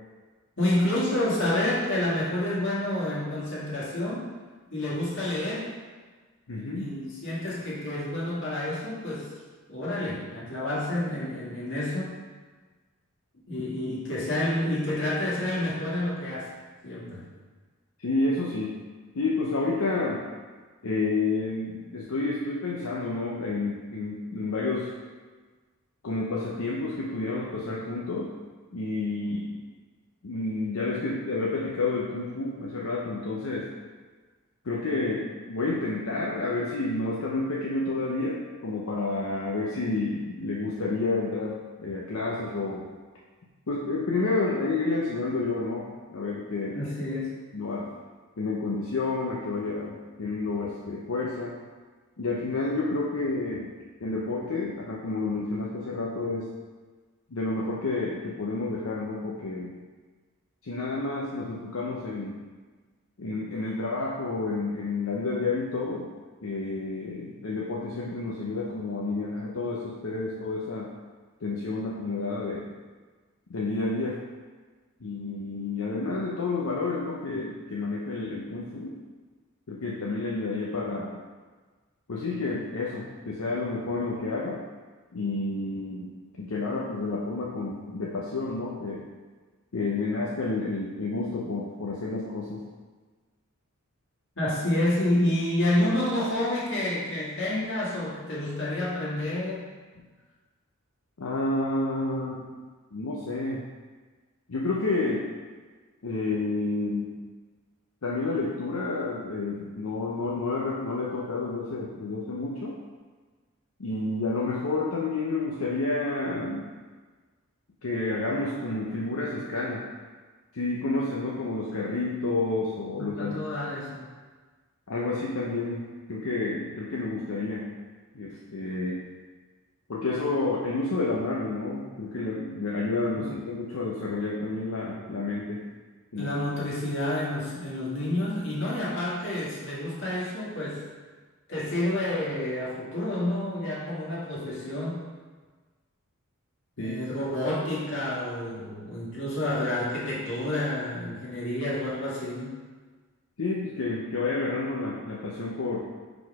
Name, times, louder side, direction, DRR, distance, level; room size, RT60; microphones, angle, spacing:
voice 1, 0.6-4.3 4.7-5.7 6.7-9.3 9.7-12.1 13.5-16.5 16.8-17.3 46.7-47.3 94.4-99.7 123.0-124.1 133.1-133.3 136.2-140.8 141.5-145.0 146.8-152.5, left 1 dB, 60° left, -7 dB, 1.9 m, -29 dB
voice 2, 6.5-6.9 18.0-18.8 19.1-20.2 20.8-24.9 26.0-28.3 28.7-29.5 30.2-33.7 34.6-42.8 43.7-46.8 47.5-47.9 48.4-51.5 52.2-53.7 54.0-56.5 57.3-59.7 60.6-62.4 63.2-66.1 66.4-70.9 71.4-72.7 73.5-74.2 75.0-78.9 79.7-81.1 82.1-84.6 85.1-86.1 86.4-89.0 89.7-92.6 101.2-102.4 102.9-103.6 104.5-105.3 106.0-107.1 108.0-112.8 113.8-116.7 117.8-119.8 120.5-123.4 124.9-127.7 128.1-129.0 129.9-135.6 136.1-136.3 146.8-146.9 153.4-155.8, left 3 dB, 80° left, -4 dB, 0.7 m, -30 dB
4.9 x 4.0 x 4.8 m, 1.4 s
head